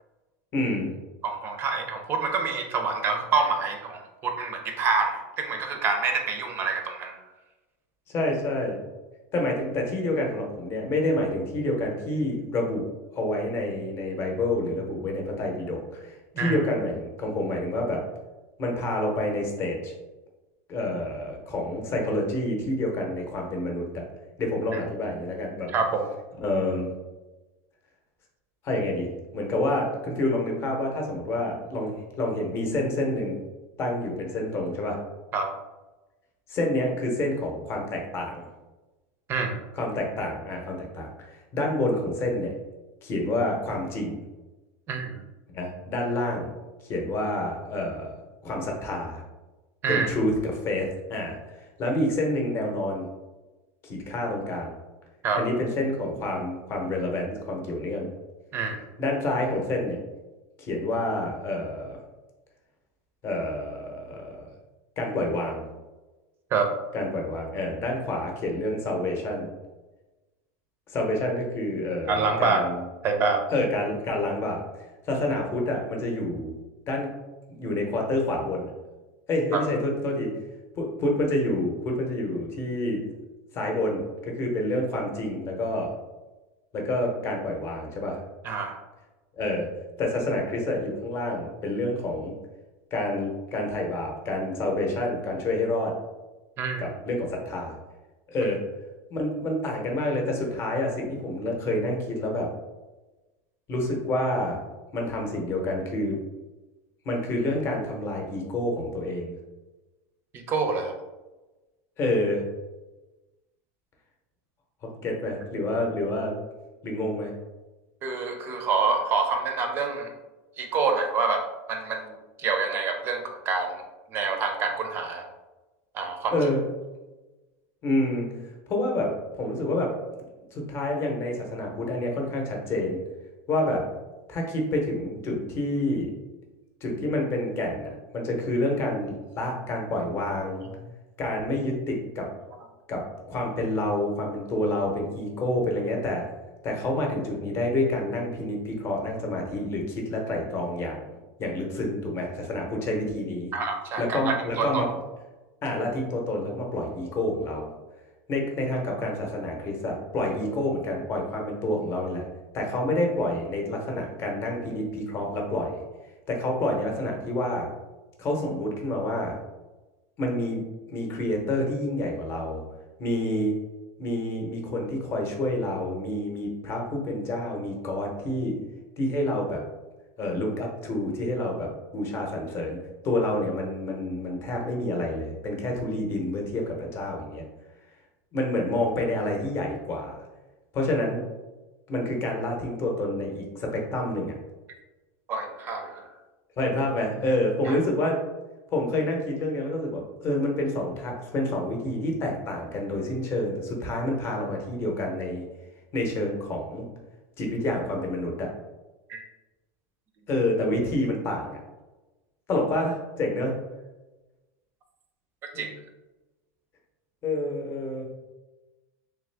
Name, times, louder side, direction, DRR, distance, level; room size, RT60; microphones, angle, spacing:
voice 1, 0.5-0.9 8.1-8.8 9.3-12.9 13.1-18.0 18.6-19.9 20.7-24.0 24.4-25.7 26.4-26.9 28.6-33.4 33.8-35.0 36.5-38.5 39.7-42.5 43.0-44.2 45.5-46.5 46.9-48.1 48.4-49.2 49.9-53.1 53.8-54.8 55.3-58.1 59.0-60.0 60.6-62.0 63.2-64.5 65.0-65.6 66.9-69.5 70.9-72.8 73.5-76.5 76.9-77.1 77.6-78.7 79.3-80.3 80.7-83.0 83.5-85.9 86.7-88.2 89.4-89.7 90.0-92.3 92.9-96.0 96.8-97.7 98.3-98.6 99.1-102.5 103.7-104.6 104.9-106.2 107.1-109.4 112.0-112.4 114.8-116.4 116.8-117.3 126.3-126.6 127.8-128.3 128.7-130.0 130.5-133.0 133.5-133.8 134.3-136.1 136.8-140.6 141.2-142.3 142.9-146.2 146.6-151.1 151.4-153.5 154.0-154.9 155.6-157.7 158.3-162.3 162.5-165.8 166.3-167.7 168.2-169.4 170.2-170.6 170.9-172.6 173.0-173.5 174.0-178.5 179.0-179.6 180.2-182.8 183.0-187.4 188.3-190.1 190.7-191.2 191.9-194.4 196.6-198.2 198.7-205.4 205.9-206.9 207.4-208.5 210.3-211.6 212.5-213.6 215.5-215.7 217.2-218.1, left 1 dB, 30° left, 1 dB, 0.8 m, -28 dB
voice 2, 1.2-7.2 16.3-16.6 24.7-24.8 25.7-26.1 35.3-35.5 39.3-39.6 44.9-45.2 49.8-50.1 55.2-55.4 58.5-58.8 66.5-66.7 72.1-72.6 73.0-73.4 79.5-79.6 88.4-88.8 96.6-96.8 110.3-110.9 118.0-120.1 120.6-121.4 121.7-123.8 124.1-125.3 125.9-126.3 153.5-154.7 195.3-196.1 197.6-197.8 209.1-209.2 215.6-215.7, right 4 dB, 25° right, 5 dB, 0.5 m, -27 dB
3.5 x 3.2 x 3.3 m, 1.1 s
supercardioid pair, 165°, 9 cm